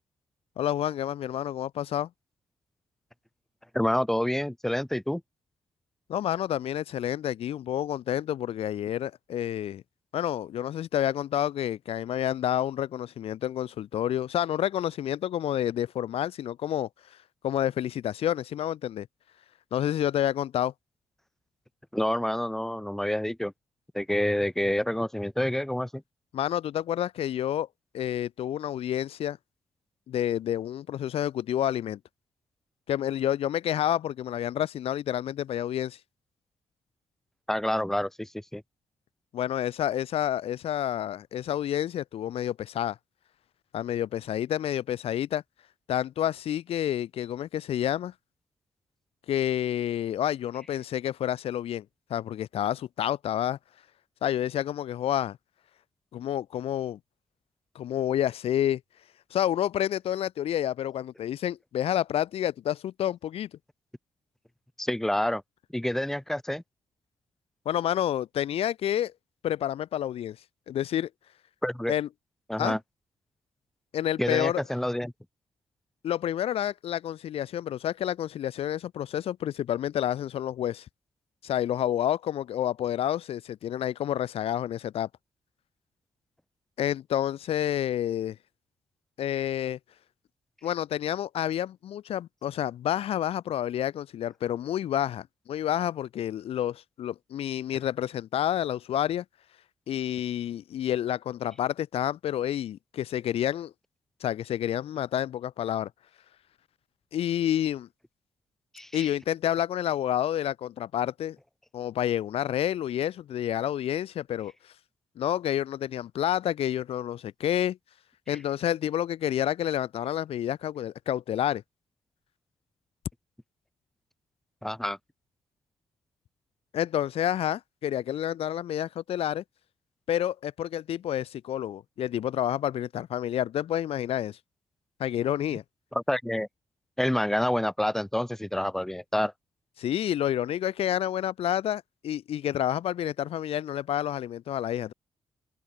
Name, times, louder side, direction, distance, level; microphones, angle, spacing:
voice 1, 0.6-2.1 6.1-9.8 10.1-16.9 17.4-19.1 19.7-20.7 26.3-27.7 27.9-29.4 30.1-32.0 32.9-36.0 39.3-43.0 43.7-45.4 45.9-48.1 49.3-51.8 52.1-53.6 54.2-55.4 56.1-57.0 57.7-58.8 59.3-63.5 67.7-69.1 69.4-70.4 70.7-71.1 71.9-72.1 72.6-72.8 73.9-74.6 76.0-80.8 81.4-85.1 86.8-88.4 89.2-89.8 90.6-99.2 99.9-103.7 104.2-105.9 107.1-107.9 108.9-111.4 111.7-114.5 115.2-117.8 118.3-121.6 126.7-129.4 130.1-134.4 135.0-135.6 139.8-144.9, left 11 dB, 80° left, 2.5 m, -29 dB
voice 2, 3.7-5.2 21.9-23.5 23.9-26.0 37.5-38.6 64.8-65.4 65.7-66.6 71.6-71.9 72.5-72.8 74.2-75.1 108.7-109.1 118.3-118.4 124.6-125.0 135.9-136.5 137.0-139.3, left 1 dB, 5° left, 3.1 m, -28 dB
wide cardioid pair, 140°, 10 cm